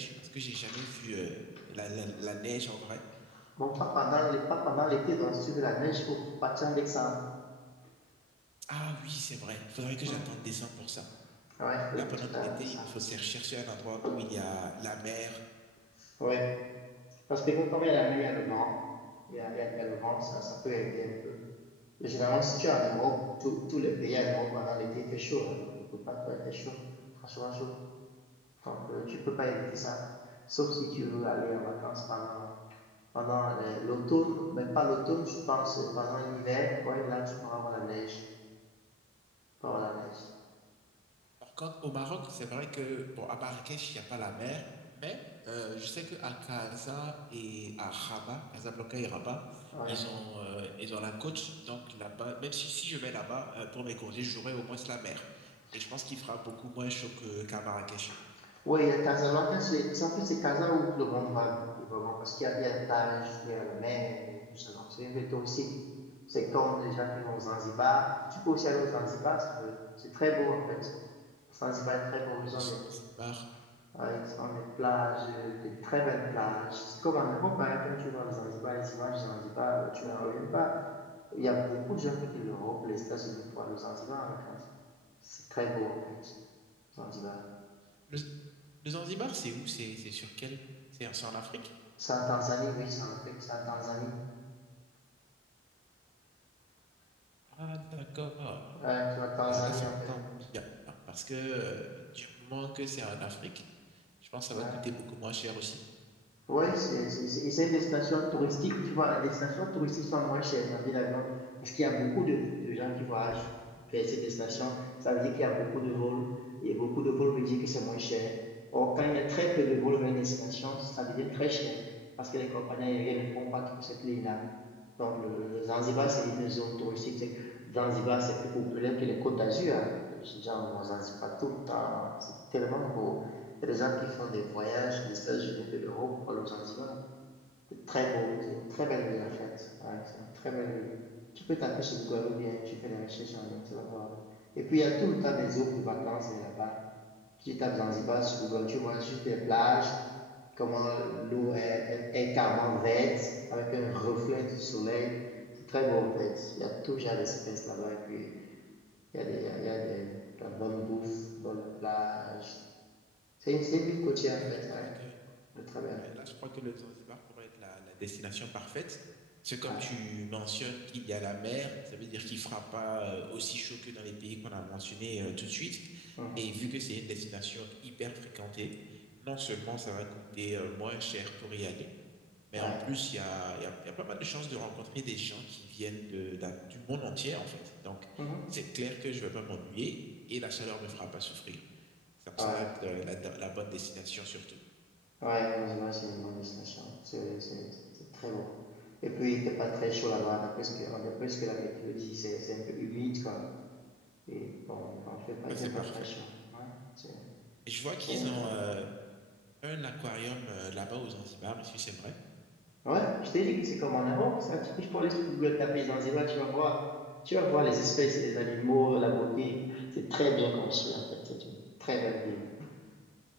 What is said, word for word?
parce que j'ai jamais vu euh, la, la, la neige en vrai. Bon, pas pendant, les, pas pendant l'été, donc si tu veux la neige, il faut partir en décembre. Ah oui, c'est vrai. Il faudrait que j'attende décembre pour ça. Ouais, là, pendant l'été, il faut chercher un endroit où il y a la mer. Ouais. Parce que comme il y a la mer, il y a le vent. Il y a, il y a, il y a le vent, ça, ça peut aider un peu. Mais généralement, si tu es en Europe, tous les pays en Europe, pendant l'été, il fait chaud. Il ne peut pas faire chaud. Franchement chaud. Donc, euh, tu ne peux pas éviter ça. Sauf si tu veux aller en vacances pendant, pendant l'automne. Mais pas l'automne, je pense, pendant l'hiver. Ouais, là, tu pourras avoir la neige. Tu pourras avoir la neige. Par contre, au Maroc, c'est vrai que, bon, à Marrakech, il n'y a pas la mer. Mais euh, je sais qu'à Casa et à Rabat, Casablanca et Rabat, ouais. ils, ont, euh, ils ont la côte. Donc là-bas, même si, si je vais là-bas euh, pour mes congés, j'aurai au moins la mer. Et je pense qu'il fera beaucoup moins chaud qu'à Marrakech. Oui, Casablanca, c'est en fait c'est Casa où le vent va, parce qu'il y a des étages, il y a la mer, tout ça. Donc c'est un peu aussi. C'est comme les gens qui vont au Zanzibar. Tu peux aussi aller au Zanzibar, c'est très beau en fait. Zanzibar est très beau. Zanzibar. Ouais, ils ont des plages, des très belles plages. C'est comme en Europe, hein, quand tu vas au Zanzibar, les images du Zanzibar, tu n'en reviens pas. Il y a beaucoup de gens qui quittent l'Europe, les États-Unis pour aller au Zanzibar en vacances. C'est très beau en fait, Zanzibar. Le, le Zanzibar, c'est où? C'est sur quel? C'est en Afrique? C'est en Tanzanie, oui, c'est en Afrique, c'est en Tanzanie. Ah, d'accord. Ouais, c'est en Tanzanie en fait. Bien, parce que euh, du moment que c'est en Afrique, je pense que ça va ouais. coûter beaucoup moins cher aussi. Oui, c'est une destination touristique. Tu vois, les destinations touristiques sont moins chères en ville d'avion parce qu'il y a beaucoup de, de gens qui voyagent vers ces destinations. Ça veut dire qu'il y a beaucoup de vols. Et beaucoup de vols veut dire que c'est moins cher. Or, quand il y a très peu de vols vers une destination, ça devient très cher parce que les compagnies aériennes ne font pas toute cette ligne-là. Donc, le, le Zanzibar, c'est une zone touristique. Zanzibar, c'est plus populaire que les Côtes d'Azur. Les gens vont Zanzibar tout le temps. C'est tellement beau. Il y a des gens qui font des voyages des États-Unis de l'Europe pour aller au Zanzibar. C'est très beau, c'est une très belle ville en fait. Ouais, c'est une très belle ville. Tu peux taper sur Google ou bien tu fais des recherches en ligne, tu vas voir. Et puis il y a tout le temps des offres de vacances là-bas. Tu tapes Zanzibar sur Google, tu vois juste des plages, comment l'eau est, est carrément verte, avec un reflet du soleil. C'est très beau en fait. Il y a tout genre d'espèces là-bas. Et puis il y a, des, il y a des, de la bonne bouffe, bonne plage. C'est une ville côtière en fait, ouais. De travers. Là, je crois que le Zanzibar pourrait être la, la destination parfaite. C'est comme ouais. tu mentionnes qu'il y a la mer, ça veut dire qu'il ne fera pas aussi chaud que dans les pays qu'on a mentionnés euh, tout de suite. Mmh. Et vu que c'est une destination hyper fréquentée, non seulement ça va coûter euh, moins cher pour y aller, mais ouais. en plus il y a, y, a, y a pas mal de chances de rencontrer des gens qui viennent de, du monde entier en fait. Donc mmh. c'est clair que je ne vais pas m'ennuyer et la chaleur ne me fera pas souffrir. Ça va être euh, la, la bonne destination surtout. Ouais, c'est une bonne destination. C'est très bon. Et puis, il n'est pas très chaud là-bas, parce que la météo dit c'est un peu humide quand même. Et bon, on ne fait pas, ouais, pas très chaud. Ouais, et je vois qu'ils ont euh, un aquarium euh, là-bas aux Zanzibar, est-ce que c'est vrai? Ouais, je t'ai dit que c'est comme en Europe. Tu peux aller sur Google taper Zanzibar, tu vas voir, tu vas voir les espèces, les animaux, la beauté. C'est très bien construit en fait. Très belle ville.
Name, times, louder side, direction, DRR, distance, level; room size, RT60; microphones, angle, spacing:
voice 1, 0.0-3.0 8.7-11.1 12.0-15.4 41.4-44.6 44.9-58.1 72.4-73.5 88.1-88.3 88.8-90.6 91.0-91.7 97.5-98.7 99.5-103.6 103.9-104.0 104.3-105.8 139.0-139.3 164.4-165.1 166.0-169.0 169.4-181.9 182.5-189.9 190.3-191.6 192.2-194.6 205.0-205.2 205.5-206.1 207.7-208.9 209.6-212.1, right 3 dB, 30° right, 6 dB, 0.4 m, -40 dB
voice 2, 3.6-7.2 10.1-10.2 11.6-12.0 12.3-12.9 14.0-14.2 16.2-16.5 17.3-18.7 19.3-21.4 22.0-25.7 26.1-26.8 27.2-27.8 28.6-30.0 30.5-32.5 33.1-38.2 39.6-40.3 49.7-50.0 55.7-55.8 58.6-65.7 66.3-70.9 71.5-72.8 73.9-80.8 81.3-84.6 85.2-86.3 86.9-87.4 92.0-94.1 98.7-100.1 104.5-104.8 106.5-111.3 111.6-113.5 113.9-116.3 116.6-118.3 118.7-121.8 122.2-124.4 125.0-133.3 133.6-137.0 137.7-140.9 141.4-144.2 144.6-146.8 147.4-150.0 150.6-155.2 155.7-158.3 159.1-162.6 163.4-164.9 165.5-166.1 169.6-169.8 176.2-176.4 182.6-182.8 188.2-188.4 192.4-192.7 195.2-197.8 198.1-198.5 199.0-203.4 204.3-207.3 208.0-208.5 212.8-216.8 217.3-222.7, left 1 dB, 30° left, 2 dB, 0.7 m, -33 dB
7.0 x 6.2 x 3.5 m, 1.5 s
head